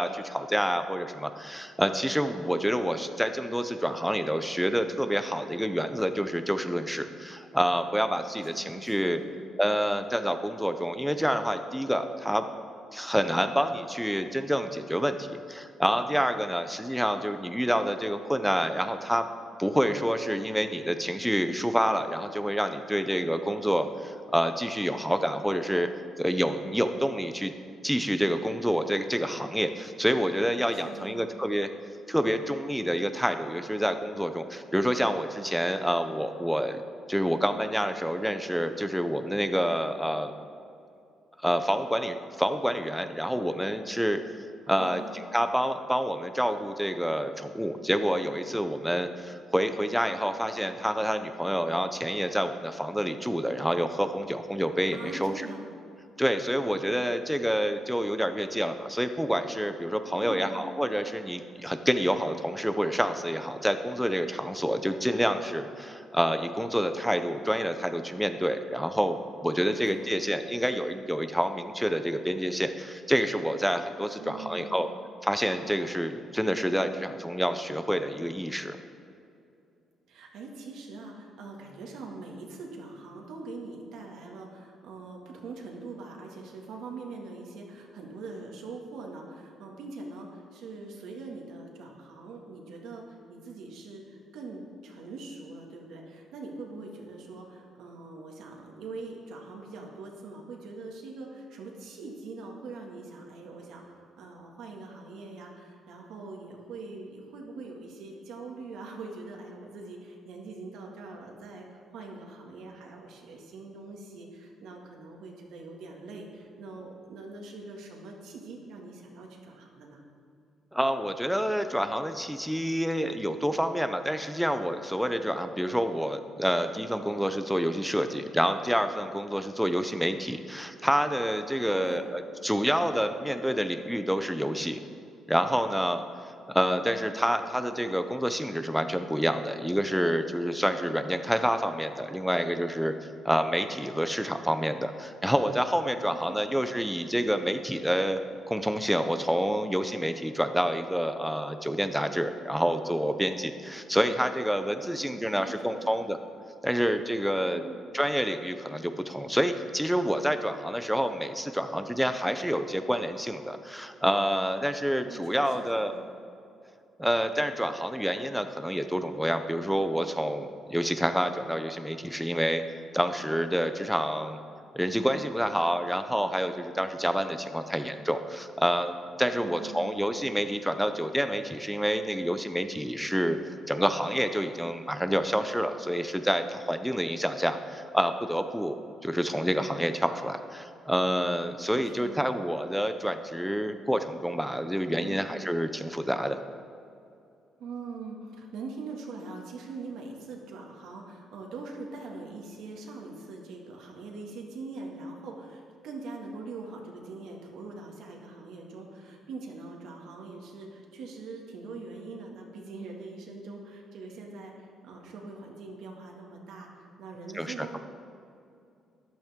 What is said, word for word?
啊去吵架啊或者什么，呃，其实我觉得我是在这么多次转行里头学的特别好的一个原则就是就事论事，啊、不要把自己的情绪呃带到工作中，因为这样的话，第一个它很难帮你去真正解决问题，然后第二个呢，实际上就是你遇到的这个困难，然后它不会说是因为你的情绪抒发了，然后就会让你对这个工作呃继续有好感，或者是呃有你有动力去继续这个工作这个这个行业，所以我觉得要养成一个特别特别中立的一个态度，尤其是在工作中。比如说像我之前呃我我就是我刚搬家的时候认识就是我们的那个呃呃房屋管理房屋管理员，然后我们是呃请他帮帮我们照顾这个宠物，结果有一次我们回回家以后，发现他和他的女朋友，然后前夜在我们的房子里住的，然后又喝红酒，红酒杯也没收拾。对，所以我觉得这个就有点越界了嘛。所以不管是比如说朋友也好，或者是你很跟你友好的同事或者上司也好，在工作这个场所就尽量是，呃，以工作的态度、专业的态度去面对。然后我觉得这个界限应该有一有一条明确的这个边界线。这个是我在很多次转行以后发现，这个是真的是在职场中要学会的一个意识。哎，其实啊，呃，感觉上每一次转行都给你带来了呃不同程度吧，而且是方方面面的一些很多的收获呢。呃，并且呢，是随着你的转行，你觉得你自己是更成熟了，对不对？那你会不会觉得说，嗯、我想因为转行比较多次嘛，会觉得是一个什么契机呢？会让你想，哎，我想呃换一个行业呀，然后也会也会不会有一些焦虑啊？会觉得哎，我自己年纪已经到这儿了，再换一个行业还要学新东西，那可能会觉得有点累。那那那是一个什么契机让你想要去转行的呢？啊，我觉得转行的契机有多方面吧，但实际上我所谓的转行，比如说我呃第一份工作是做游戏设计，然后第二份工作是做游戏媒体，它的这个呃主要的面对的领域都是游戏，然后呢，呃，但是它它的这个工作性质是完全不一样的，一个是就是算是软件开发方面的，另外一个就是呃媒体和市场方面的。然后我在后面转行呢，又是以这个媒体的共通性，我从游戏媒体转到一个呃酒店杂志，然后做编辑，所以它这个文字性质呢是共通的，但是这个专业领域可能就不同。所以其实我在转行的时候，每次转行之间还是有一些关联性的，呃，但是主要的。呃，但是转行的原因呢，可能也多种多样。比如说，我从游戏开发转到游戏媒体，是因为当时的职场人际关系不太好，然后还有就是当时加班的情况太严重。呃，但是我从游戏媒体转到酒店媒体，是因为那个游戏媒体是整个行业就已经马上就要消失了，所以是在环境的影响下，啊、不得不就是从这个行业跳出来。呃，所以就是在我的转职过程中吧，这个原因还是挺复杂的。嗯，能听得出来啊，其实你每一次转行，呃，都是带了一些上一次这个行业的一些经验，然后更加能够利用好这个经验，投入到下一个行业中，并且呢，转行也是确实挺多原因的。那毕竟人的一生中，这个现在呃社会环境变化那么大，那人的就是。性格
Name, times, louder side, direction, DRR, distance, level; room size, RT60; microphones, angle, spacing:
voice 1, 0.0-9.2 9.6-12.4 12.9-19.3 19.6-25.9 26.2-27.5 27.8-31.7 32.1-36.8 37.1-40.3 41.4-44.2 44.7-45.0 45.3-55.3 56.2-74.9 75.2-78.8 120.7-134.8 135.3-136.0 136.5-142.9 143.2-148.2 148.5-156.2 156.6-157.6 157.9-166.0 167.0-172.6 172.9-174.4 174.7-183.4 183.7-196.4 217.3-217.7, equal, ahead, 8 dB, 0.4 m, -28 dB
voice 2, 8.3-9.5 30.7-31.4 44.8-45.2 54.9-55.7 60.0-60.6 69.7-70.2 74.2-74.9 80.1-120.0 131.6-132.1 146.0-146.6 154.8-156.0 157.5-157.8 165.1-166.1 179.4-180.1 191.7-192.3 195.0-195.3 197.6-217.8, right 3 dB, 90° right, 0 dB, 1.9 m, -43 dB
13.5 x 11.5 x 3.6 m, 2.5 s
cardioid pair, 180°, 0 cm